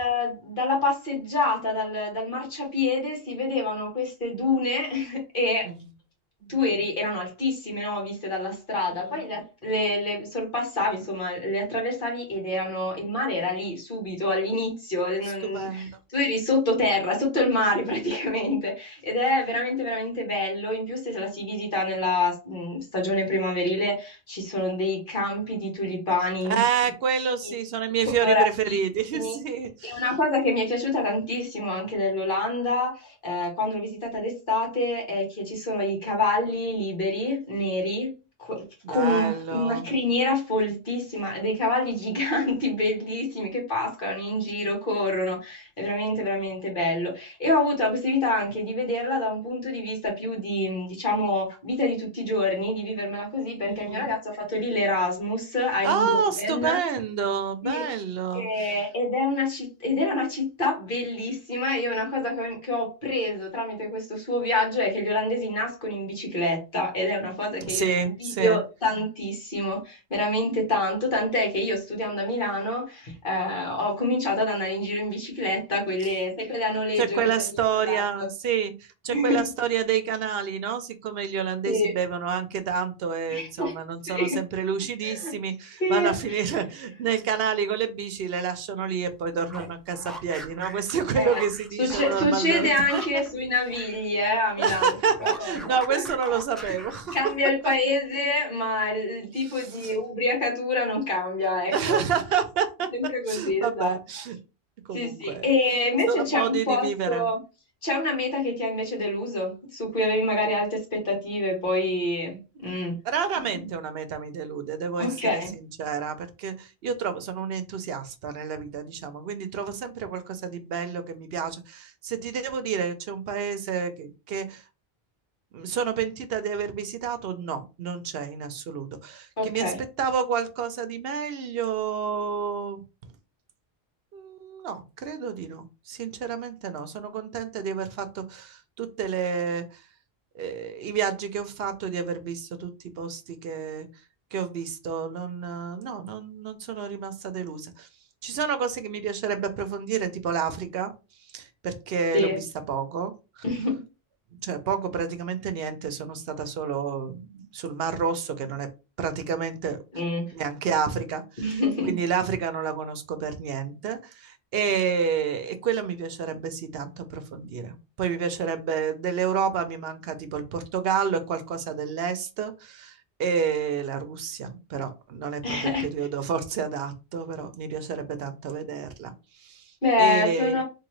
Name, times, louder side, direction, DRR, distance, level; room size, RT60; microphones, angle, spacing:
voice 1, 0.0-5.7 6.5-26.6 27.4-27.5 28.0-28.8 29.1-29.4 29.8-56.8 57.6-57.9 58.3-77.3 77.9-78.0 79.1-79.4 81.6-81.9 83.3-83.7 84.1-84.4 85.0-85.3 85.8-86.4 91.1-91.4 91.8-94.9 95.2-96.0 97.1-102.0 102.9-103.9 104.9-107.4 107.8-113.0 115.0-115.5 129.4-129.8 152.1-152.4 153.4-153.8 159.9-160.3 161.4-162.0 175.4-175.9 179.8-180.6, left 2 dB, 55° left, 1 dB, 1.6 m, -26 dB
voice 2, 15.4-15.9 26.5-30.0 38.8-39.9 53.7-54.1 55.8-58.5 67.7-68.6 77.0-93.0 94.6-97.2 99.4-99.9 101.7-104.4 104.9-105.5 106.1-107.3 113.0-124.6 125.5-129.7 130.0-132.8 134.1-139.8 140.3-142.7 143.0-143.9 144.3-147.9 148.2-150.9 151.3-153.1 154.4-158.7 159.0-159.8 160.3-179.1 179.4-179.6 180.0-180.6, right 7 dB, 70° right, 9 dB, 0.8 m, -29 dB
sound 1, 89.3-94.0 94.3-97.6, right 1 dB, ahead, 0.4 m, -41 dB
3.7 x 2.7 x 3.0 m, 0.29 s
omnidirectional pair, 1.1 m